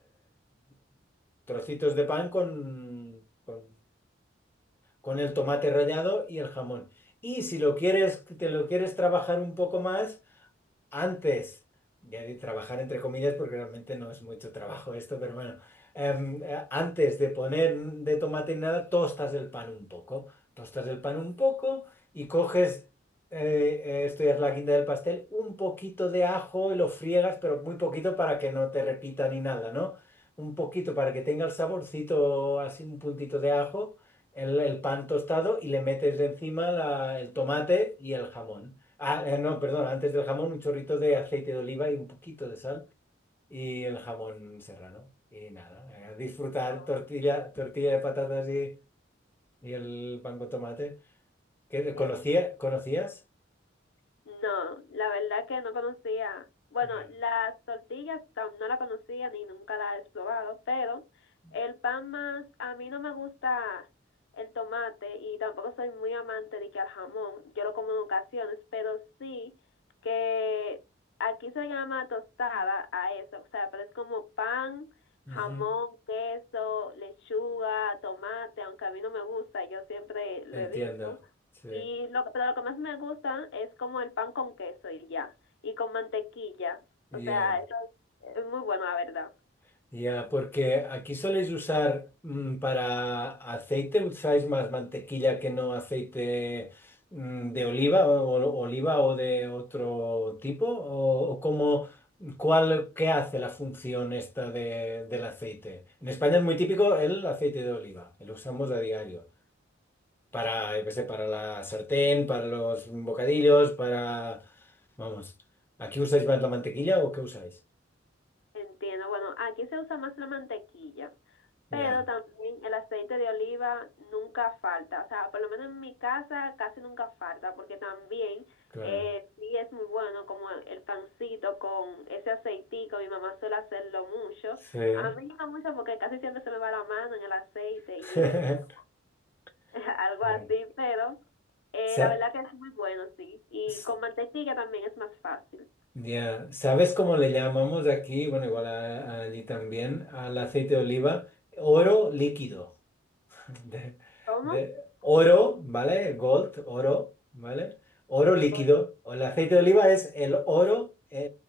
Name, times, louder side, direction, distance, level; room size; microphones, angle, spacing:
voice 1, 1.5-3.2 3.5-3.7 5.0-6.8 7.2-10.2 10.9-11.5 12.0-15.6 16.0-20.3 20.6-21.8 22.1-22.8 23.3-29.9 30.4-33.9 34.4-38.7 39.0-42.8 43.5-48.7 49.6-51.0 51.7-53.1 75.3-75.7 80.5-81.1 81.6-81.9 87.1-87.5 89.9-96.7 97.1-101.9 102.2-109.2 110.3-114.4 115.0-115.3 115.8-117.5 121.7-122.0 128.7-129.0 134.7-135.1 138.0-138.6 142.0-142.2 143.7-143.8 146.0-151.3 151.6-152.7 153.3-153.9 154.5-154.7 155.0-157.1 157.3-157.8 158.1-161.3, left 1 dB, 10° left, 0.4 m, -28 dB
voice 2, 54.3-56.4 56.7-61.0 61.5-63.8 64.3-69.5 70.0-70.8 71.2-74.9 75.3-81.2 81.7-85.3 85.6-86.8 87.1-87.9 88.2-89.3 118.5-121.1 121.7-128.5 128.8-134.6 134.9-138.6 139.7-141.2 141.7-145.7 154.3-154.6 158.5-158.6, left 4 dB, 65° left, 0.5 m, -33 dB
3.2 x 2.3 x 2.9 m
head